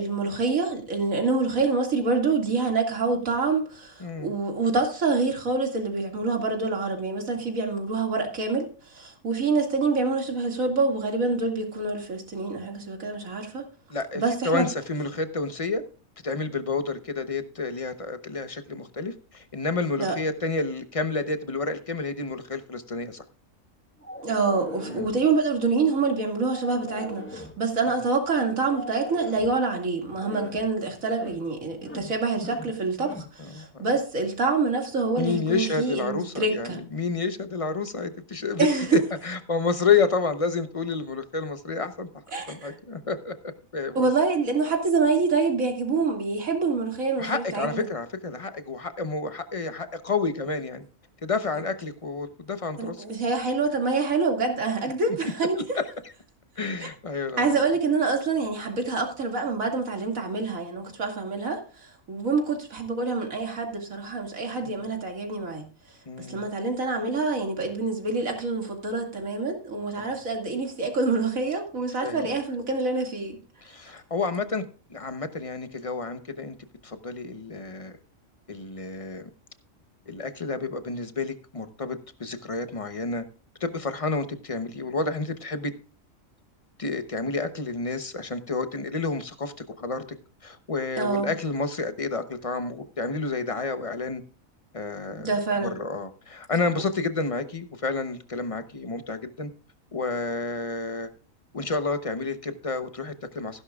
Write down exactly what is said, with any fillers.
الملوخية لإن الملوخية المصري برضه ليها نكهة وطعم و إمم. وطاسة غير خالص اللي بيعملوها برّه دول العرب، يعني مثلًا في بيعملوها ورق كامل، وفي ناس تانيين بيعملوها شبه شوربة، وغالبًا دول بيكونوا الفلسطينيين أو حاجة شبه كده مش عارفة، لأ، في بس إحنا التوانسة في ملوخيات تونسية بتتعمل بالبودر كده ديّة ليها ط ليها شكل مختلف، إنما لأ الملوخية التانية الكاملة ديّة بالورق الكامل هي دي الملوخية الفلسطينية صح. آه، وف وتقريبًا بقى الأردنيين هم اللي بيعملوها شبه بتاعتنا، بس أنا أتوقع إن الطعم بتاعتنا لا يُعلى عليه مهمًا كان اختلف يعني تشابه الشكل في الطبخ، آه، آه. بس الطعم نفسه هو اللي مين هيكون يشهد فيه العروسة، يعني التركة. مين يشهد العروسة هي بتش بت ومصرية طبعًا لازم تقولي الملوخية المصرية أحسن أحسن أكل فاهم قصدك. والله لإنه حتى زمايلي طيب بيعجبوهم بيحبوا الملوخية المصرية وحقِّك على بتاعتنا. فكرة، على فكرة ده حقِّك وحق م حق حق قوي كمان يعني، تدافعي عن أكلِك وتدافعي عن م تراثِك. مش هي حلوة؟ طب ما هي حلوة بجد أه أكدب؟ أيوه عايزة أقول لك إن أنا أصلًا يعني حبيتها أكتر بقى من بعد ما اتعلمت أعملها، يعني أنا ما كنتش باعرف أعملها، وما كنتش باحب آكلها من أي حد بصراحة، مش أي حد يعملها تعجبني معاه، بس لمّا إمم. اتعلمت أنا أعملها يعني بقت بالنسبة لي الأكلة المفضلة تمامًا، وما تعرفش قد إيه نفسي آكل ملوخية ومش عارفة أيوه. ألاقيها في المكان اللي أنا فيه. هو عامةً عامةً يعني كجو عام كده أنتِ بتفضّلي ال ال الأكل ده بيبقى بالنسبة لِك مرتبط بذكريات معيّنة، بتبقي فرحانة وأنتِ بتعمليه، والواضح إن أنتِ بتحبي ت تعملي أكل للناس عشان ت تنقلي لهم ثقافتِك وحضارتِك، و آه، والأكل المصري قد إيه ده أكل طعام، وبتعملي له زي دعاية وإعلان ده آآ فعلًا. برّه آه. أنا انبسطت جدًا معاكِ، وفعلًا الكلام معاكِ ممتع جدًا، و وإن شاء الله تعملي الكبدة وتروحي تاكلي مع صحابِك.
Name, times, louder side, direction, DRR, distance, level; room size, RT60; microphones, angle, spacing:
voice 1, 0.0-8.7 8.9-13.6 14.1-14.7 20.0-20.1 24.2-36.8 38.6-39.0 42.3-42.7 43.9-47.8 52.8-55.8 56.8-56.9 57.4-65.6 66.2-73.4 91.0-91.3 95.2-95.7, right 4 dB, 75° right, 2 dB, 2.7 m, -26 dB
voice 2, 4.0-4.3 13.9-15.8 16.2-23.2 24.9-25.0 27.9-28.0 33.4-33.9 35.2-42.1 42.5-43.4 43.7-44.1 47.2-50.8 51.2-53.0 55.7-55.8 56.6-57.7 64.6-64.9 66.1-66.4 70.0-70.1 72.0-72.4 73.6-76.5 76.8-77.9 78.5-79.3 80.1-83.2 83.6-85.7 86.8-90.0 90.4-94.2 94.7-95.3 95.6-99.5 99.9-101.1 101.5-103.6, left 4 dB, 30° left, 9 dB, 0.9 m, -30 dB
sound 1, 24.0-25.2 26.5-27.7 28.6-29.6 30.2-30.7 31.1-31.5 31.8-32.2 32.4-33.3, left 1 dB, 10° left, 1.3 m, -39 dB
15.5 x 11.0 x 2.4 m, 0.38 s
omnidirectional pair, 1.4 m